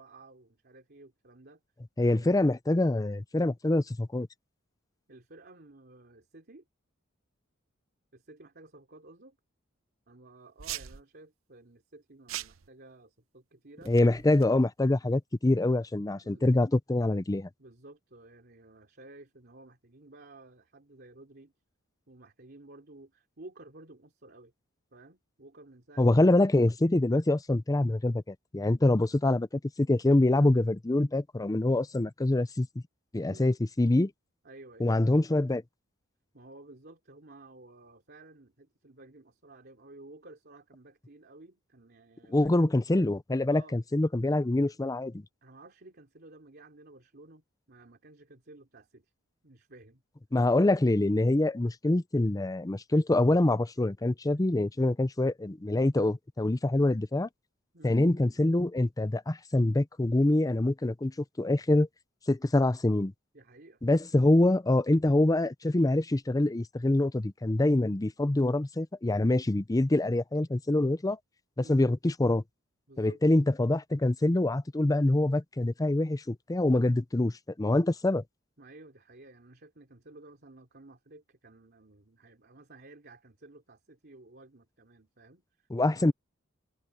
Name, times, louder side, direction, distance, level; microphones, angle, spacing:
voice 1, 0.0-1.6 2.1-2.4 5.1-6.7 8.1-9.4 10.1-13.9 16.1-16.5 17.6-21.5 22.1-24.5 24.9-26.4 33.3-33.5 34.4-34.9 36.3-42.7 43.5-43.8 45.4-49.1 49.4-50.0 50.7-50.8 57.7-58.0 63.3-63.8 64.1-64.2 71.6-71.9 72.9-73.2 76.7-76.8 78.6-85.7 85.9-86.1, right 2 dB, 50° right, 3.1 m, -53 dB
voice 2, 2.0-4.3 13.9-17.5 26.0-29.5 29.8-32.7 33.1-34.1 34.8-35.6 42.3-45.2 50.3-57.3 57.8-61.1 61.4-61.9 62.3-63.1 63.8-71.2 71.6-72.4 73.0-77.3 77.6-78.2 85.7-86.1, left 2 dB, 15° left, 0.5 m, -25 dB
sound 1, 10.6-11.0 12.3-12.7 13.8-14.4, right 12 dB, 80° right, 0.8 m, -40 dB
head